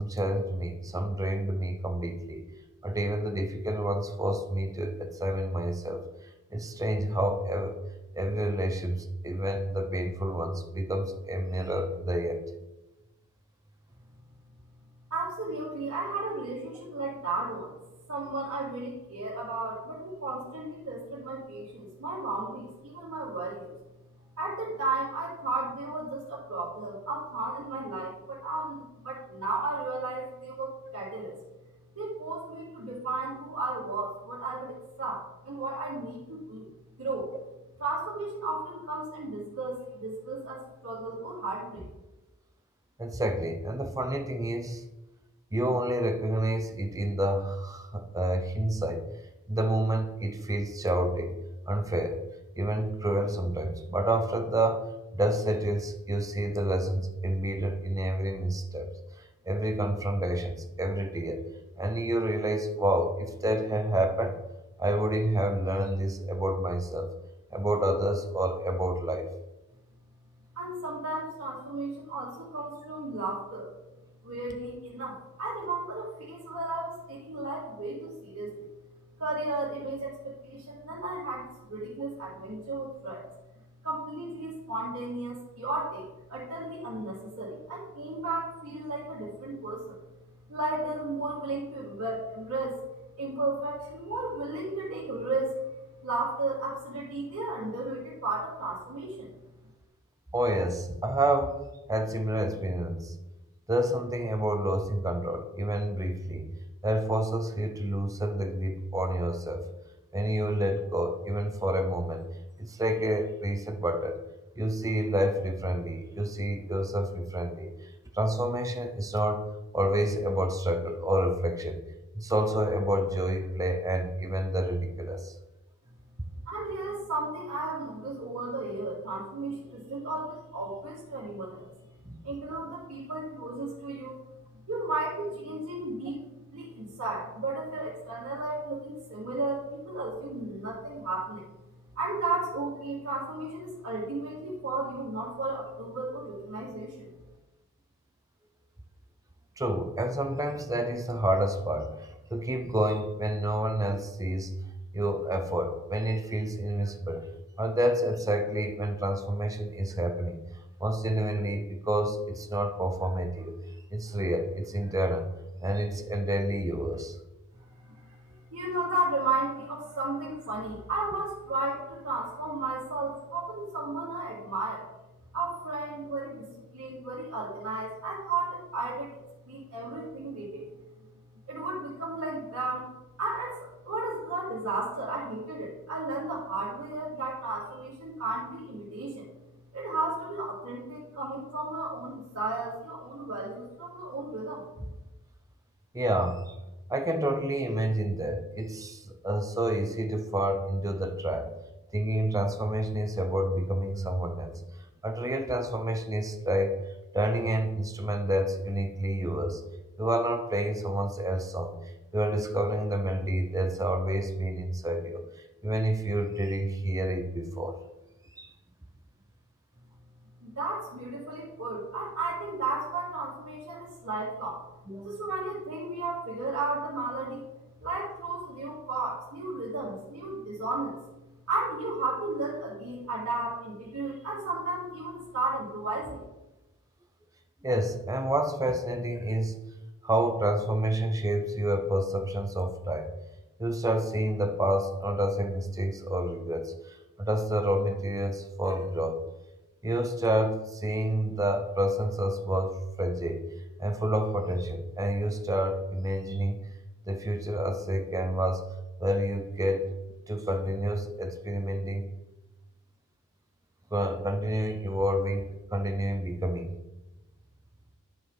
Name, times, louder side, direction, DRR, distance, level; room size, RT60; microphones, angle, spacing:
voice 1, 0.0-2.4 2.8-6.0 6.5-7.8 8.1-12.4 43.0-44.8 45.5-49.0 49.5-51.3 51.7-52.2 52.6-54.8 55.1-58.9 59.4-61.4 61.8-64.3 64.8-67.1 67.5-69.3 100.3-101.6 101.9-103.1 103.7-106.5 106.8-109.6 110.1-112.2 112.6-114.2 114.6-117.7 118.1-119.4 119.7-121.8 122.1-125.3 132.0-132.2 149.6-154.5 154.9-157.2 157.6-160.4 160.8-163.5 163.9-165.3 165.6-167.1 195.9-196.5 196.9-201.5 201.9-204.5 205.0-206.7 207.1-209.6 210.0-211.8 212.1-215.2 215.6-217.8 218.4-218.5 224.9-225.1 237.6-239.5 240.0-243.1 243.6-249.2 249.8-253.4 253.8-256.6 257.1-258.6 259.0-259.9 260.3-262.0 263.9-266.7, right 1 dB, 15° right, 6 dB, 0.7 m, -29 dB
voice 2, 15.1-17.7 18.1-23.7 24.4-31.4 32.0-36.7 37.0-37.3 37.8-41.9 70.6-73.7 74.2-78.7 79.2-83.2 83.8-90.0 90.5-92.8 93.2-95.5 96.0-99.3 126.5-131.7 132.2-134.2 134.7-136.2 136.5-141.5 142.0-147.1 167.8-174.8 175.3-179.1 179.5-180.7 181.5-182.9 183.2-189.3 189.7-194.6 220.4-224.6 225.0-227.4 227.8-231.0 231.5-236.2, right 2 dB, 85° right, -8 dB, 2.1 m, -34 dB
11.5 x 4.9 x 4.0 m, 1.0 s
head